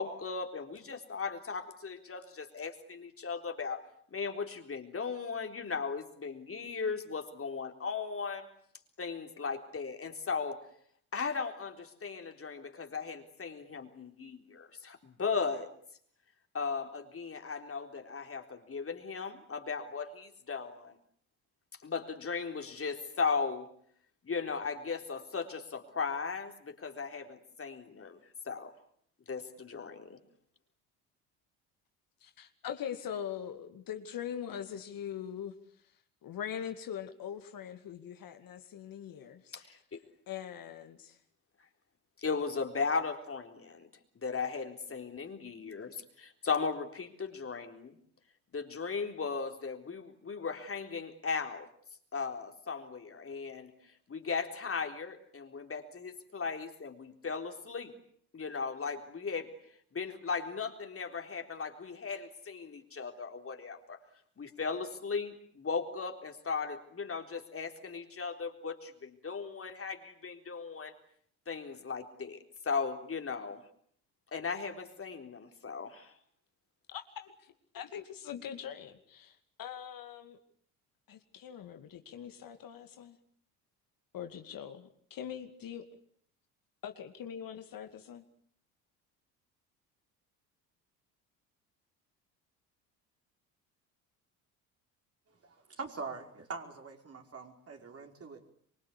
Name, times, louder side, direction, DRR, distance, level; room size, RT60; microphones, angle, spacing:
voice 1, 0.0-8.5 9.0-10.7 11.1-15.7 16.5-21.0 21.8-23.7 24.2-28.2 28.4-28.7 29.3-30.2 39.5-40.0 42.2-43.9 44.2-47.9 48.5-51.7 52.1-53.7 54.1-58.0 58.3-59.5 59.9-64.0 64.4-70.9 71.5-73.7 74.3-76.1, left 5 dB, 30° left, 5 dB, 4.0 m, -37 dB
voice 2, 32.2-39.5 40.3-41.2 76.9-80.4 81.1-83.2 84.1-85.8 86.8-88.2, left 9 dB, 50° left, 7 dB, 2.4 m, -42 dB
voice 3, 95.4-98.5, right 4 dB, 35° right, 3 dB, 5.0 m, -43 dB
26.0 x 23.5 x 8.6 m, 0.64 s
hypercardioid pair, 65°, 43 cm